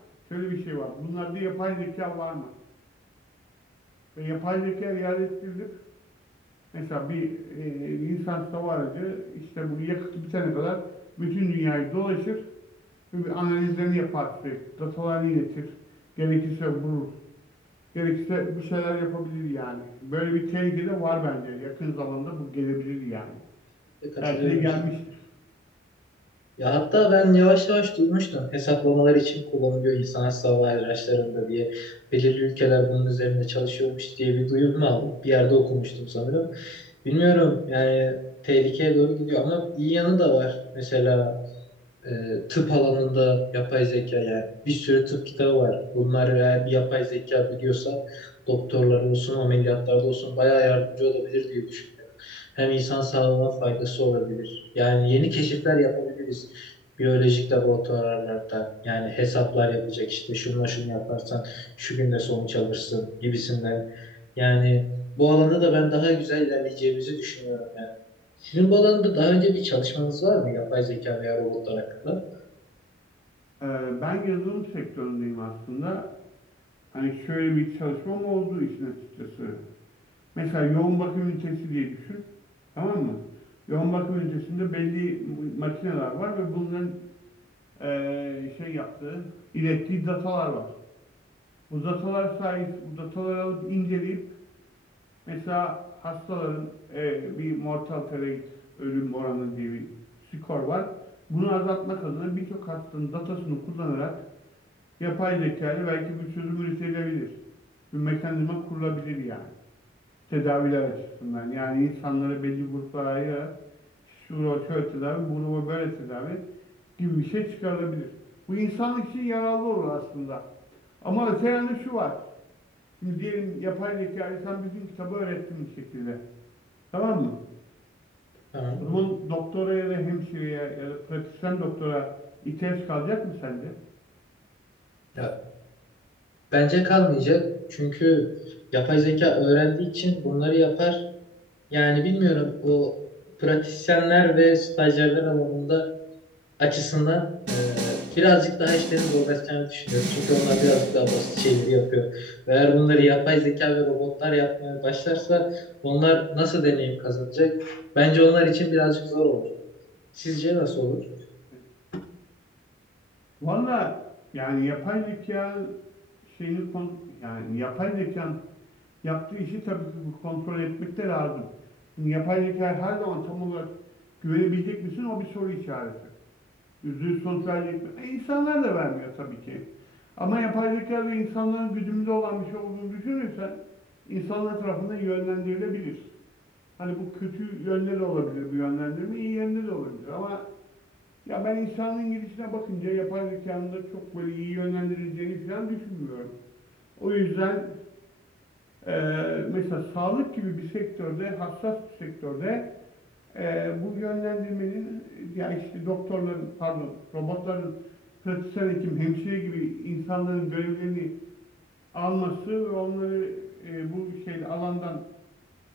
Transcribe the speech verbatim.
şöyle bir şey var. Bunlarda yapay zeka var mı? Ve yapay zeka yerleştirilip mesela bir e, insan hava aracı işte bu yakıt bitene kadar bütün dünyayı dolaşır ve bir analizlerini yapar sürekli. Datalarını iletir. Gerekirse vurur. Gerekirse bir şeyler yapabilir yani. Böyle bir tehlike de var bence. Yakın zamanda bu gelebilir yani. Belki de gelmiştir. Ya hatta ben yavaş yavaş duymuştum. Hesaplamalar için kullanılıyor insansız hava araçlarında diye. Belirli ülkeler bunun üzerinde çalışıyormuş diye bir duyum aldım. Bir yerde okumuştum sanırım. Bilmiyorum yani tehlikeye doğru gidiyor ama iyi yanı da var. Mesela e, tıp alanında yapay zeka yani bir sürü tıp kitabı var. Bunlar eğer bir yapay zeka biliyorsa doktorlar olsun, ameliyatlarda olsun bayağı yardımcı olabilir diye düşünüyorum. Hem insan sağlığına faydası olabilir. Yani yeni keşifler yapabiliriz. Biyolojik laboratuvarlarda yani hesaplar yapacak işte şununla şunu yaparsan şu günde sonuç alırsın gibisinden. Yani bu alanda da ben daha güzel ilerleyeceğimizi düşünüyorum yani. Sizin bu alanda daha önce bir çalışmanız var mı yapay zeka veya robotlar hakkında? Ee, ben yazılım sektöründeyim aslında. Hani şöyle bir çalışmam oldu işin açıkçası. Mesela yoğun bakım ünitesi diye düşün. Tamam mı? Yoğun bakım ünitesinde belli makineler var ve bunların e, şey yaptığı, ilettiği datalar var. Bu datalar sayesinde, bu dataları alıp inceleyip mesela hastaların e, bir mortality rate, ölüm oranı diye bir skor var. Bunu azaltmak adına birçok hastanın datasını kullanarak yapay zekayla belki bir çözüm üretilebilir. Bir mekanizma kurulabilir yani. Tedaviler açısından. Yani insanlara belli gruplara ayırarak şu şöyle tedavi, bunu böyle tedavi gibi bir şey çıkarılabilir. Bu insanlık için yararlı olur aslında. Ama öte yanda şu var. Şimdi diyelim yapay zekayı sen bütün kitabı öğrettin bir şekilde. Tamam mı? Tamam. O zaman doktora ya da hemşireye ya da pratisyen doktora ihtiyaç kalacak mı sence? Ya, bence kalmayacak. Çünkü yapay zeka öğrendiği için bunları yapar. Yani bilmiyorum o pratisyenler ve stajyerler alanında açısından e, birazcık daha işlerin zorlaşacağını düşünüyorum. Çünkü onlar birazcık daha basit şeyleri yapıyor. Ve eğer bunları yapay zeka ve robotlar yapmaya başlarsa onlar nasıl deneyim kazanacak? Bence onlar için birazcık zor olur. Sizce nasıl olur? Valla yani yapay zeka şeyini yani yapay zekanın yaptığı işi tabii ki kontrol etmek de lazım. Şimdi yapay zekayı her zaman tam olarak güvenebilecek misin? O bir soru işareti. Yüzde yüz sonuç verecek mi? E, insanlar da vermiyor tabii ki. Ama yapay zekada insanların güdümünde olan bir şey olduğunu düşünürsen insanlar tarafından yönlendirilebilir. Hani bu kötü yönleri de olabilir bu yönlendirme, iyi yönleri de olabilir ama ya ben insanın gidişine bakınca yapay zekanın da çok böyle iyi yönlendirileceğini falan düşünmüyorum. O yüzden e, mesela sağlık gibi bir sektörde, hassas bir sektörde e, bu yönlendirmenin ya işte doktorların, pardon robotların, pratisyen hekim, hemşire gibi insanların görevlerini alması ve onları e, bu şeyle alandan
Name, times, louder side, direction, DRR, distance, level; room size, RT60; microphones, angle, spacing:
voice 1, 0.3-2.5 4.2-5.7 6.7-10.8 11.2-12.4 13.1-15.7 16.2-17.1 17.9-23.4 24.2-25.2 73.6-76.1 76.9-79.6 80.4-82.2 82.8-83.2 83.7-86.9 87.8-89.3 89.5-90.7 91.7-94.2 95.3-98.4 98.8-99.9 100.3-100.9 101.3-104.1 105.0-107.3 107.9-109.5 110.3-113.5 114.2-116.4 117.0-118.1 118.5-120.4 121.0-122.2 123.0-126.2 126.9-127.4 128.8-132.1 132.4-133.7 163.4-164.0 164.3-165.7 166.4-168.4 169.0-171.5 172.0-173.7 174.2-175.9 176.8-179.6 180.2-183.6 184.1-186.0 186.8-190.4 191.3-196.3 197.0-197.7 198.8-202.7 203.3-207.7 208.2-211.1 211.9-215.0, equal, 25° left, -1 dB, 1.3 m, -28 dB
voice 2, 24.3-24.6 26.6-38.2 38.4-41.3 42.0-51.8 52.2-56.7 57.0-64.8 65.2-67.9 68.4-72.2 128.5-128.9 135.1-135.3 136.5-137.4 137.7-138.3 138.7-141.0 141.7-142.9 143.4-145.9 146.6-159.4 160.2-161.0, left 1 dB, 75° left, 0 dB, 3.3 m, -22 dB
Snare drum, 147.5-148.1 148.7-149.3 149.9-151.7, right 1 dB, 70° right, 3.3 m, -30 dB
21.5 x 9.1 x 2.5 m, 0.88 s
head